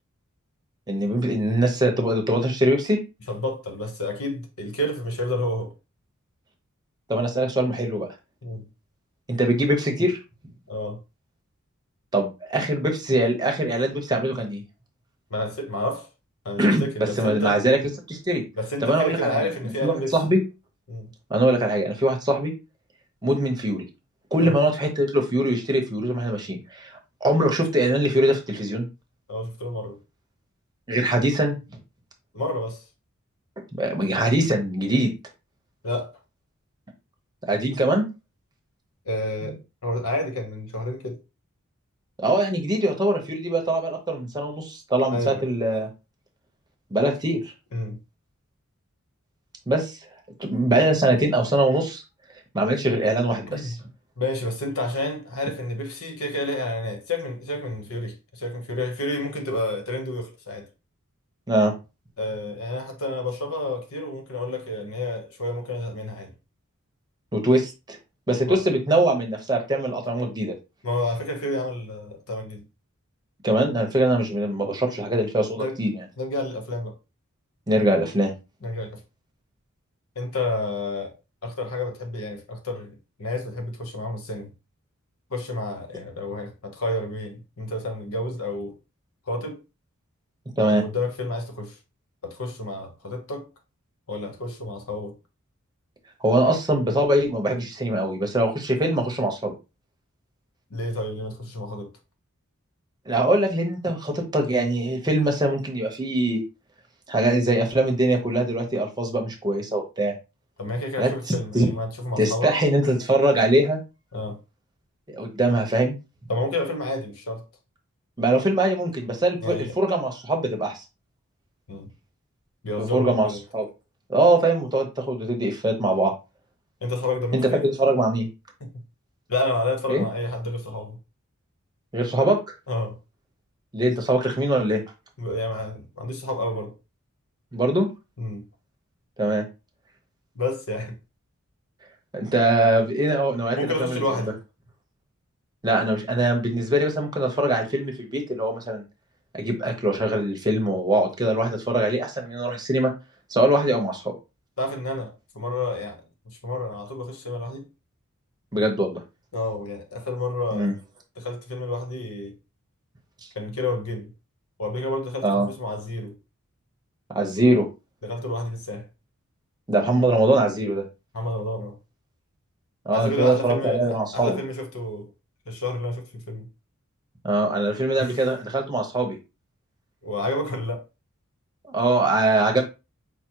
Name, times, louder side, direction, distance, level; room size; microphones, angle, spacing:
voice 1, 0.9-3.0 7.1-8.1 9.3-10.2 12.1-14.6 16.6-17.8 18.1-18.4 18.8-19.5 19.8-20.4 21.3-22.5 23.2-23.8 24.3-28.9 30.9-31.6 33.8-35.1 37.5-38.1 39.4-39.5 42.2-45.9 46.9-47.5 49.7-50.0 50.4-52.0 52.5-53.8 61.5-61.7 67.3-68.0 68.3-70.5 73.4-75.9 77.7-78.3 90.6-90.8 96.2-99.5 103.1-106.4 107.1-110.1 111.0-111.7 112.2-113.8 115.1-116.0 118.2-120.8 122.8-123.3 123.5-123.6 124.1-126.1 127.3-128.3 129.9-130.0 131.9-132.5 133.7-134.8 137.5-137.9 139.2-139.4 142.1-144.0 145.6-148.8 149.3-152.9 153.3-154.0 158.5-159.0 160.5-160.7 165.2-165.5 167.1-167.7 169.7-170.8 172.9-174.4 177.2-179.2 181.6-182.6, right 1 dB, 20° right, 0.9 m, -22 dB
voice 2, 3.3-5.7 8.4-8.7 10.7-11.0 15.3-16.1 16.4-17.6 18.6-20.2 20.9-21.1 24.4-24.6 29.3-30.0 32.3-32.8 35.8-36.1 39.0-41.2 45.1-45.5 47.7-48.0 53.5-53.8 54.2-60.7 62.2-66.3 68.4-68.6 70.8-72.6 75.6-75.8 76.2-76.9 78.6-79.0 80.2-81.1 81.4-84.5 85.3-88.7 89.3-89.6 90.7-91.8 92.2-93.5 94.1-95.1 100.7-101.9 110.6-112.6 114.1-114.4 116.3-117.4 119.4-119.7 121.7-121.9 122.6-123.4 126.8-127.6 129.3-131.0 132.7-133.0 135.2-136.7 138.2-138.4 140.3-140.9 143.5-144.4 154.6-156.0 156.3-157.7 159.3-160.7 161.2-162.3 163.3-164.1 164.6-166.1 168.0-168.9 171.1-171.8 172.9-175.1 175.5-176.5 178.0-178.2 180.0-180.8, left 1 dB, 75° left, 1.0 m, -29 dB
4.9 x 2.0 x 4.5 m
head